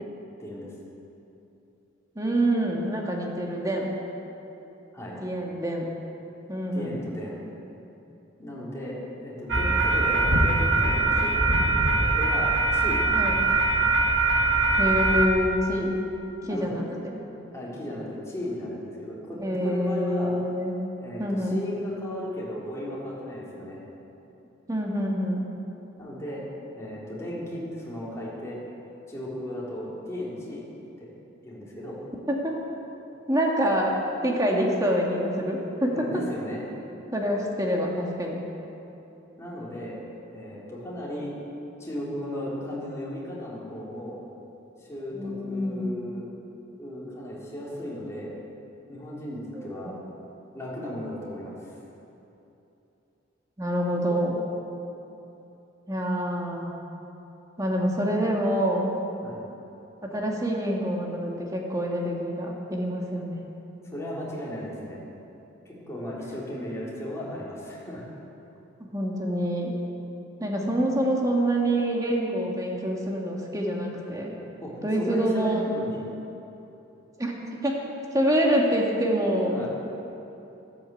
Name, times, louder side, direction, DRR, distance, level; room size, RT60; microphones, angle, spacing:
voice 1, 0.4-0.7 4.9-5.2 6.7-7.4 8.4-9.0 9.2-11.3 11.6-13.0 16.4-16.8 17.5-19.4 19.6-20.4 21.0-23.8 26.0-26.4 26.7-28.6 29.1-30.6 31.0-31.1 31.4-32.0 35.9-36.6 39.4-40.0 40.3-41.3 41.8-44.2 44.8-46.3 46.8-48.4 48.9-49.9 50.5-51.6 59.2-59.4 63.9-65.0 65.9-68.1 74.6-76.1 79.4-79.7, left 1 dB, 15° left, -7 dB, 4.0 m, -35 dB
voice 2, 2.2-3.9 5.2-5.9 6.5-7.0 13.1-13.5 14.8-15.9 16.4-17.2 19.4-20.8 21.2-21.5 24.7-25.5 32.3-32.5 33.3-33.9 34.2-35.9 37.1-38.4 45.1-45.9 49.6-50.0 53.6-54.5 55.9-56.7 57.6-59.0 60.0-63.5 68.8-69.8 70.4-74.4 74.8-75.6 77.2-77.8 78.1-79.7, equal, 15° right, -1 dB, 2.1 m, -26 dB
sound 1, 9.5-15.3, right 3 dB, 60° right, 2.0 m, -22 dB
13.5 x 12.5 x 8.6 m, 2.9 s
head